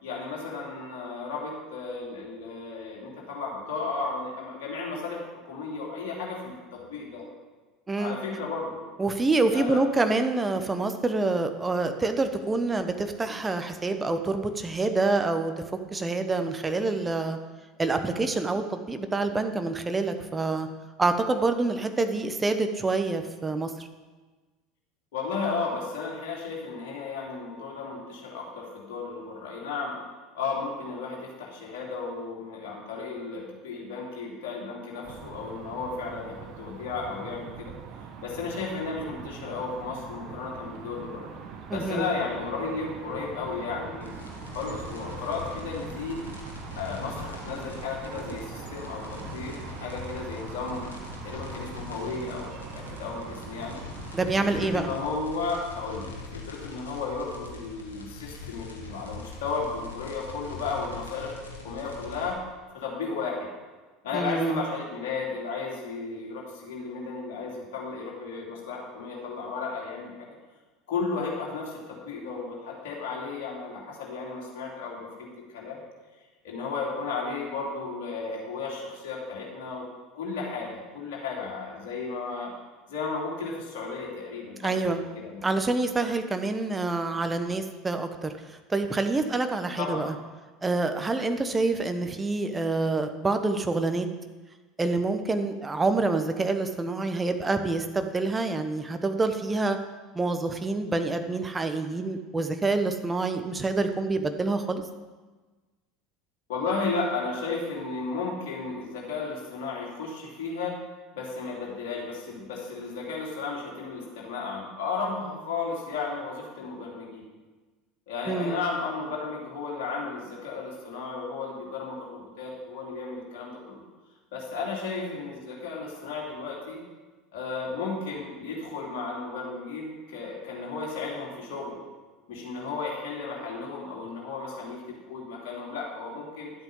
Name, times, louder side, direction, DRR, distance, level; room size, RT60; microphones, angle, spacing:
voice 1, 0.0-7.3 8.0-8.8 9.5-9.8 25.1-30.0 30.3-37.8 38.2-41.3 41.7-44.1 44.4-46.2 46.8-53.8 54.4-61.3 61.6-62.4 62.7-63.5 64.0-70.3 70.9-75.3 75.5-75.8 76.4-79.9 80.1-82.5 82.9-85.4 89.8-90.0 106.5-110.8 111.1-117.2 118.1-123.8 124.3-126.8 127.3-131.8 132.3-136.5, left 4 dB, 60° left, -4 dB, 2.9 m, -34 dB
voice 2, 9.0-17.4 17.8-20.7 21.0-23.9 41.7-42.1 54.1-54.9 64.1-64.6 84.6-85.0 85.4-88.3 88.7-90.1 90.6-94.1 94.8-99.8 100.1-104.8 118.3-118.6, right 3 dB, 20° right, 8 dB, 1.1 m, -27 dB
sound 1, 35.0-54.9, right 6 dB, 50° right, 1.2 m, -43 dB
sound 2, 44.0-62.3, left 3 dB, 80° left, 1.5 m, -42 dB
11.5 x 8.1 x 5.5 m, 1.3 s
figure-of-eight pair, 70°, 0 cm